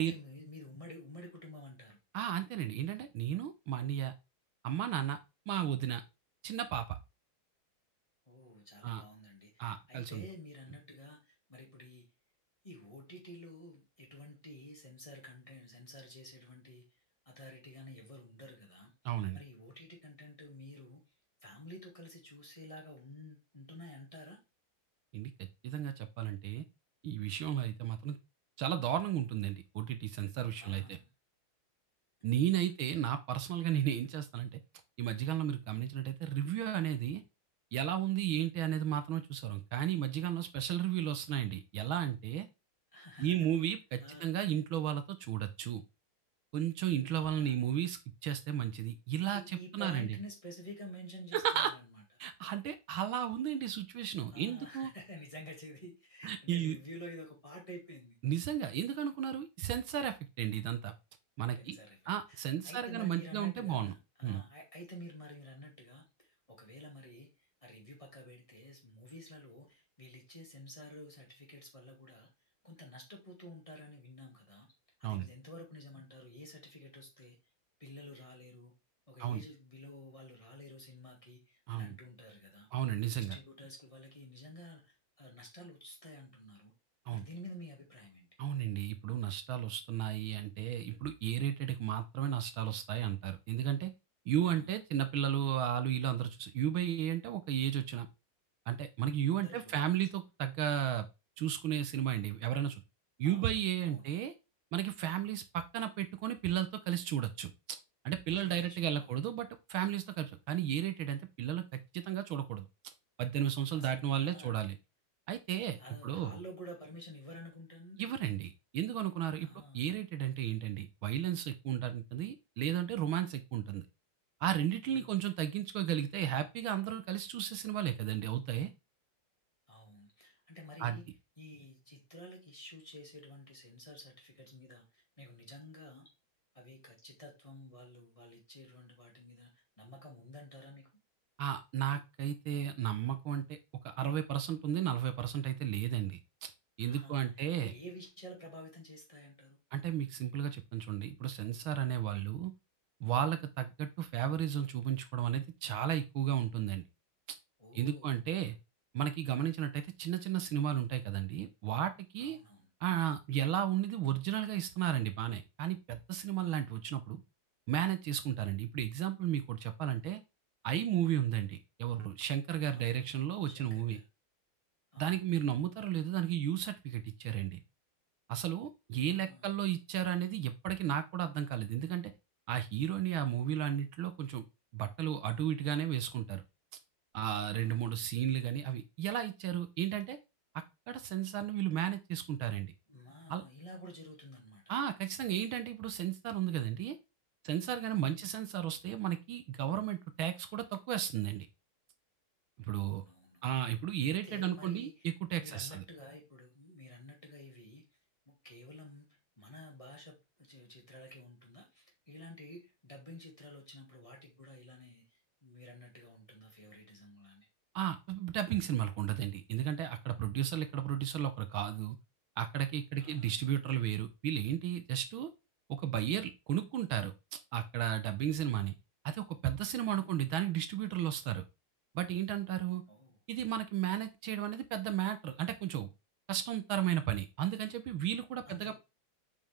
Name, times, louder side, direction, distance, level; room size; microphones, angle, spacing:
voice 1, 0.0-2.0 8.3-12.1 12.6-16.9 17.3-18.9 19.3-21.0 21.4-24.4 30.5-31.1 32.3-32.6 42.9-43.5 44.0-44.3 47.1-47.6 49.2-52.0 54.3-58.2 61.5-72.3 72.6-74.7 75.0-77.4 77.8-78.7 79.1-82.7 83.1-86.7 87.1-88.3 94.4-94.8 99.3-100.1 103.2-104.1 108.3-109.2 113.7-114.6 115.8-118.0 119.4-119.9 124.9-125.4 129.7-131.1 131.4-136.1 136.5-140.9 146.8-149.6 152.1-152.3 157.6-158.2 162.2-162.7 172.7-173.2 173.5-174.0 174.9-175.4 179.0-179.6 187.5-188.1 192.9-194.8 197.9-198.4 202.7-203.4 204.1-205.1 205.4-207.9 208.3-217.5 223.0-223.5 229.9-230.4 232.9-233.2 238.5-238.7, left 1 dB, 15° left, 2.3 m, -51 dB
voice 2, 2.1-4.1 4.6-5.2 5.5-6.0 6.4-7.0 8.8-9.0 9.6-10.2 19.0-19.4 25.1-26.6 27.0-28.2 28.6-31.0 32.2-34.6 35.0-37.2 37.7-42.5 43.2-45.8 46.5-50.1 51.3-51.7 52.2-54.9 56.2-56.8 58.2-60.9 61.4-61.8 62.1-63.9 64.2-64.4 75.0-75.3 79.2-79.4 81.7-81.9 82.7-83.3 87.1-87.2 88.4-93.9 94.3-98.1 98.7-101.1 101.4-102.8 103.2-104.3 104.7-107.5 108.0-112.7 113.2-114.8 115.3-115.8 116.0-116.3 118.0-123.8 124.4-128.7 130.8-131.0 141.4-143.6 143.8-146.5 146.8-147.7 149.7-152.5 153.0-156.8 157.7-158.5 158.9-162.4 162.8-167.2 167.7-170.2 170.6-174.0 175.0-177.6 178.3-182.1 182.5-184.4 184.7-186.4 187.1-190.2 190.9-192.7 193.3-193.4 194.7-197.0 197.4-201.5 202.6-203.0 203.4-205.8 217.7-222.0 222.4-225.3 225.7-227.1 227.5-228.7 229.0-231.4 231.9-232.8 233.3-235.9 236.3-238.7, right 11 dB, 75° right, 1.6 m, -34 dB
7.6 x 5.2 x 3.6 m
omnidirectional pair, 2.3 m